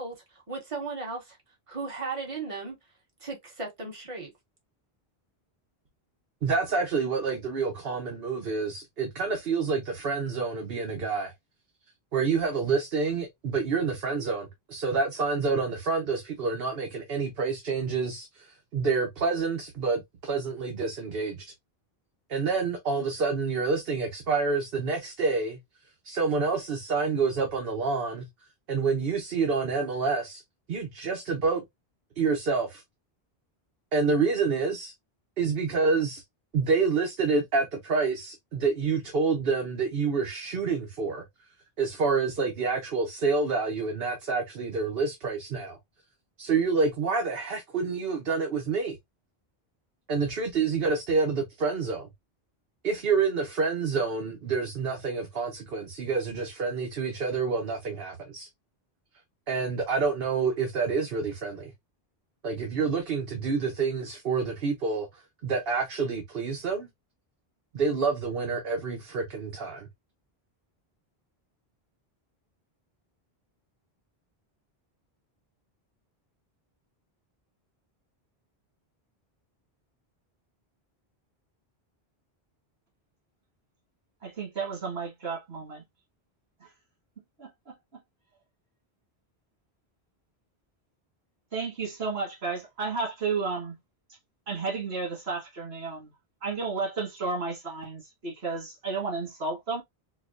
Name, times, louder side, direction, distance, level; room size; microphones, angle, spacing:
voice 1, 0.0-1.4 1.7-2.8 3.2-4.3, right 4 dB, 30° right, 1.4 m, -36 dB
voice 2, 6.4-11.3 12.1-21.5 22.3-25.6 26.0-28.3 28.7-30.4 30.7-31.6 32.2-32.8 33.9-34.9 35.4-36.2 36.5-41.2 41.8-45.8 46.4-49.0 50.1-52.1 52.8-58.5 59.5-61.7 62.4-65.1 65.4-66.9 67.7-69.9, right 4 dB, 65° right, 1.0 m, -28 dB
voice 3, 84.2-85.8 86.6-86.7 87.4-87.7 91.5-93.8 94.1-94.2 94.5-96.1 96.4-99.8, right 4 dB, 85° right, 1.8 m, -32 dB
4.5 x 2.2 x 2.4 m
omnidirectional pair, 1.0 m